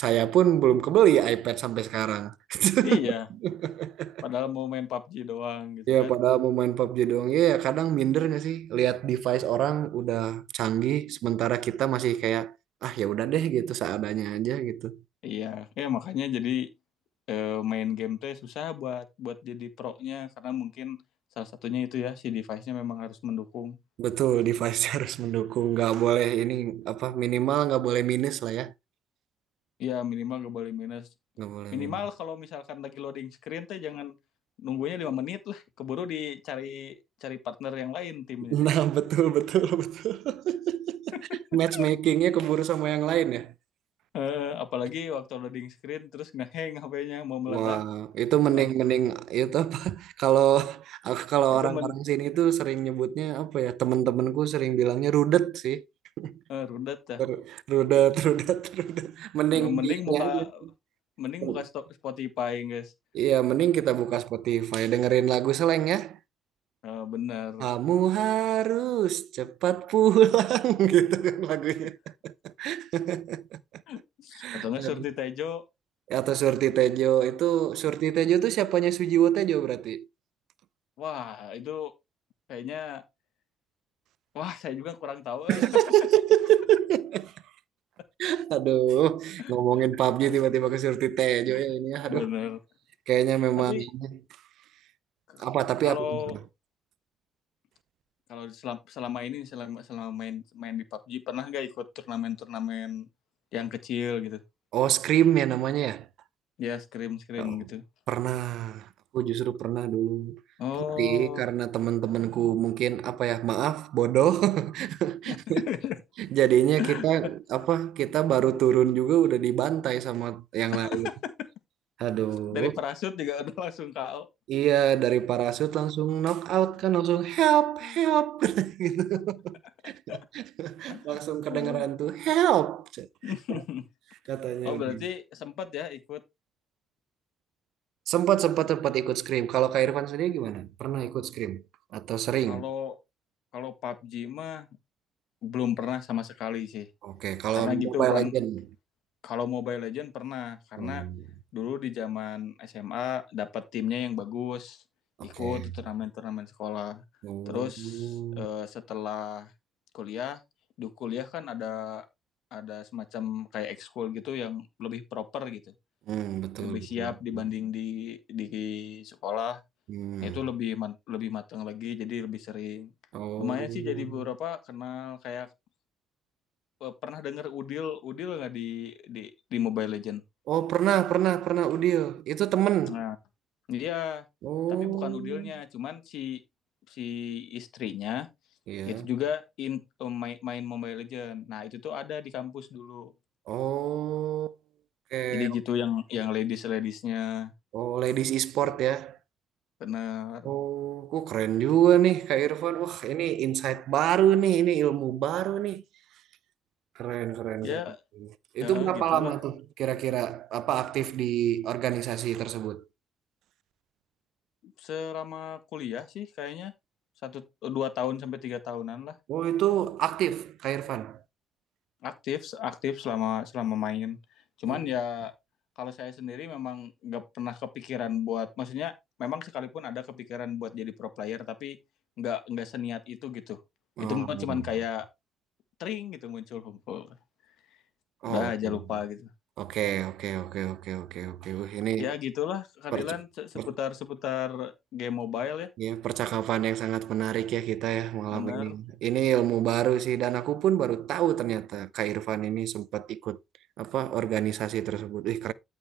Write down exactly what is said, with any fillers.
saya pun belum kebeli iPad sampai sekarang. Iya. Padahal mau main P U B G doang gitu. Iya, kan. Padahal mau main P U B G doang. Iya, kadang minder nggak sih lihat device orang udah canggih sementara kita masih kayak ah ya udah deh gitu seadanya aja gitu. Iya, ya makanya jadi eh, main game tuh susah buat buat jadi pro-nya karena mungkin salah satunya itu ya si device-nya memang harus mendukung. Betul, device harus mendukung, nggak boleh ini apa minimal nggak boleh minus lah ya. Iya, minimal nggak boleh minus. Nggak boleh. Minimal minus. Kalau misalkan lagi loading screen tuh jangan nunggunya lima menit lah, keburu dicari cari partner yang lain timnya. Nah, betul betul betul. Matchmakingnya keburu sama yang lain ya. Uh, apalagi waktu loading screen terus ngehang H P-nya mau meledak. Wah, itu mending mending itu apa? Kalau kalau orang-orang sini tuh sering nyebutnya apa ya? Temen-temenku sering bilangnya rudet sih. Uh, rudet ya. Rudet, rudet, rudet. Mending mending buka mending buka Spotify, guys. Iya, mending kita buka Spotify, dengerin lagu Slank ya. Oh, benar. Kamu harus cepat pulang gitu kan lagunya. Atau nggak Surti Tejo? Atau Surti Tejo itu Surti Tejo tuh siapanya Sujiwo Tejo berarti? Wah itu kayaknya wah saya juga kurang tahu. Aduh ngomongin P U B G tiba-tiba ke Surti Tejo ya ini aduh. Bener. Kayaknya memang tapi, apa tapi kalau, apa? Kalau selama, selama ini selama selama main main di P U B G pernah nggak ikut turnamen-turnamen yang kecil gitu? Oh, Scrim ya namanya ya? Ya, Scrim Scrim oh, gitu. Pernah. Aku justru pernah dulu. Oh. Tapi karena teman-temanku mungkin apa ya, maaf, bodoh. Jadinya kita apa? Kita baru turun juga udah dibantai sama yang lain. Aduh. Dari parasut juga udah langsung K O. Iya, dari parasut langsung knock out kan, langsung help, help gitu. Langsung kedengeran tuh help. Katanya. Oh, berarti gitu. Sempat ya ikut? Sempat sempat sempat ikut Scrim. Kalau Kak Irfan sendiri gimana? Pernah ikut Scrim atau sering? Kalau kalau P U B G mah belum pernah sama sekali sih. Oke, kalau Mobile gitu, Legend. Kalau Mobile Legend pernah karena hmm. dulu di zaman S M A dapat timnya yang bagus, okay. ikut turnamen-turnamen sekolah. Oh. Terus uh, setelah kuliah, di kuliah kan ada ada semacam kayak ekskul gitu yang lebih proper gitu. Hmm, betul. Lebih siap dibanding di di sekolah. Hmm. Itu lebih lebih matang lagi jadi lebih sering. Oh. Lumayan sih jadi beberapa kenal kayak pernah dengar Udil, Udil nggak di di di Mobile Legend? Oh pernah pernah pernah Udil. Itu temen. Nah, iya. Oh. Tapi bukan Udilnya, cuman si si istrinya yeah. itu juga in, um, main, main Mobile Legend. Nah itu tuh ada di kampus dulu. Oh. Okay. Jadi gitu yang yang ladies ladiesnya. Oh ladies e-sport ya. Benar. Oh, kok keren juga nih Kak Irfan. Wah ini insight baru nih, ini ilmu baru nih. Keren keren. Ya, itu ya, berapa gitu lama lah. Tuh kira-kira apa aktif di organisasi tersebut? Selama kuliah sih kayaknya satu dua tahun sampai tiga tahunan lah. Oh itu aktif Kak Irfan? Aktif aktif selama selama main. Cuman ya kalau saya sendiri memang nggak pernah kepikiran buat, maksudnya memang sekalipun ada kepikiran buat jadi pro player tapi nggak nggak seniat itu gitu. Oh. Itu cuman kayak tring gitu muncul kumpul. Udah oh. aja lupa gitu. Oke oke oke oke oke oke. Ini ya gitulah keadilan seputar seputar game mobile ya. Ya percakapan yang sangat menarik ya kita ya malam Benar. ini. Ini ilmu baru sih dan aku pun baru tahu ternyata Kak Irfan ini sempat ikut apa organisasi tersebut. Ih keren.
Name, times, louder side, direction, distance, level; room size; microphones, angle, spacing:
voice 1, 0.0-3.1 3.4-4.2 5.9-12.5 12.8-15.0 24.0-28.7 31.4-32.0 38.5-41.2 41.5-43.5 47.5-55.8 56.2-56.3 57.2-60.4 61.4-61.6 63.1-66.2 67.6-72.0 72.2-72.3 72.6-73.6 74.4-75.0 76.1-80.0 85.5-87.3 88.2-92.3 93.1-94.2 95.4-96.4 104.7-106.1 107.4-107.6 108.1-108.9 109.1-110.4 111.0-115.6 116.2-121.1 122.0-122.7 124.5-129.5 129.8-133.6 134.3-135.0 138.1-141.6 141.9-142.6 147.0-148.6 150.8-151.2 155.2-155.7 157.2-158.5 166.1-167.1 167.3-167.4 169.9-170.4 173.1-174.0 180.5-183.0 184.4-185.5 188.7-189.0 193.5-194.6 195.1-195.5 197.7-199.2 200.4-205.8 207.0-207.8 208.5-212.8 219.3-221.2 224.7-224.8 234.0-234.6 238.2-238.5 239.6-242.1 242.9-243.1 243.6-243.7 245.8-253.4 253.8-255.5, right 12 dB, 85° right, 0.6 m, -26 dB
voice 2, 2.8-3.3 4.2-6.1 15.2-16.7 17.3-21.0 21.4-23.8 29.8-31.1 31.7-34.1 34.6-38.6 41.1-41.8 44.1-47.8 48.5-48.7 51.5-51.9 56.5-57.2 59.5-60.6 61.2-62.9 66.8-67.7 73.9-75.6 81.0-81.9 82.5-83.0 84.3-85.6 89.4-89.8 90.2-90.5 91.5-91.6 92.1-92.6 93.6-93.9 95.3-95.5 95.8-96.4 98.3-103.1 103.5-104.4 106.6-107.8 110.6-111.4 115.3-116.0 116.8-117.0 120.7-121.5 122.5-124.3 130.1-130.2 130.9-131.2 131.5-131.8 133.2-133.9 134.6-136.2 142.5-143.0 143.5-144.7 145.4-146.9 147.5-148.3 149.2-151.0 151.5-154.8 155.2-157.0 157.5-159.5 159.9-160.4 160.8-162.0 162.5-165.6 166.6-169.6 170.2-172.9 173.4-175.5 176.8-180.2 182.9-183.1 183.7-184.2 184.7-186.4 186.9-188.3 188.9-193.1 195.3-197.5 199.8-200.5 207.6-208.0 208.6-209.4 214.6-216.7 217.2-219.2 222.0-224.2 224.6-225.3 225.8-228.9 229.2-231.8 232.2-233.6 234.0-235.1 235.8-237.2 238.3-239.3 242.0-245.7 248.3-248.8, left 10 dB, 85° left, 1.6 m, -34 dB
13.0 x 5.4 x 3.4 m
cardioid pair, 90°, 0 cm